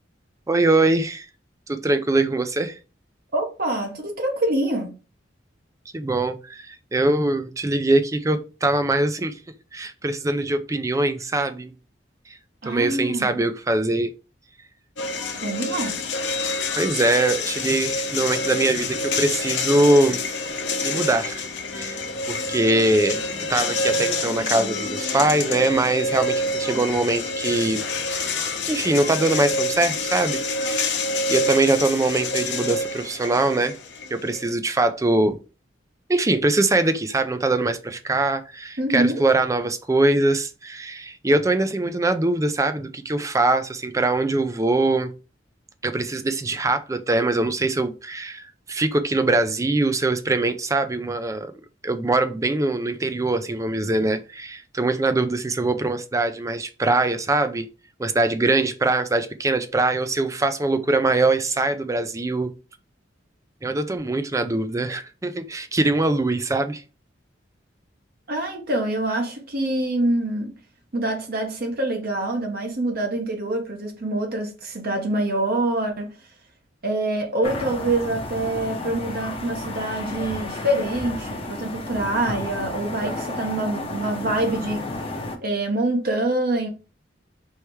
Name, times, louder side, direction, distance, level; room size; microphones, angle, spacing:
voice 1, 0.5-1.3 1.7-2.8 5.9-9.4 9.7-11.7 12.7-14.1 16.8-20.2 20.8-21.4 21.8-22.0 22.3-23.2 23.5-27.8 28.7-31.0 31.3-33.7 34.1-35.4 36.1-45.1 45.8-48.4 48.7-51.5 51.8-57.7 58.0-62.5 63.6-66.8 83.0-83.2, right 2 dB, 15° right, 0.4 m, -22 dB
voice 2, 3.3-4.9 12.6-13.3 15.3-16.0 38.8-39.2 68.3-70.5 70.9-76.1 76.8-84.9 85.4-86.7, right 1 dB, 55° right, 1.0 m, -25 dB
sound 1, 15.0-34.5, left 2 dB, 70° left, 0.9 m, -27 dB
sound 2, 77.4-85.4, left 2 dB, 30° left, 0.7 m, -32 dB
4.6 x 3.3 x 3.1 m
head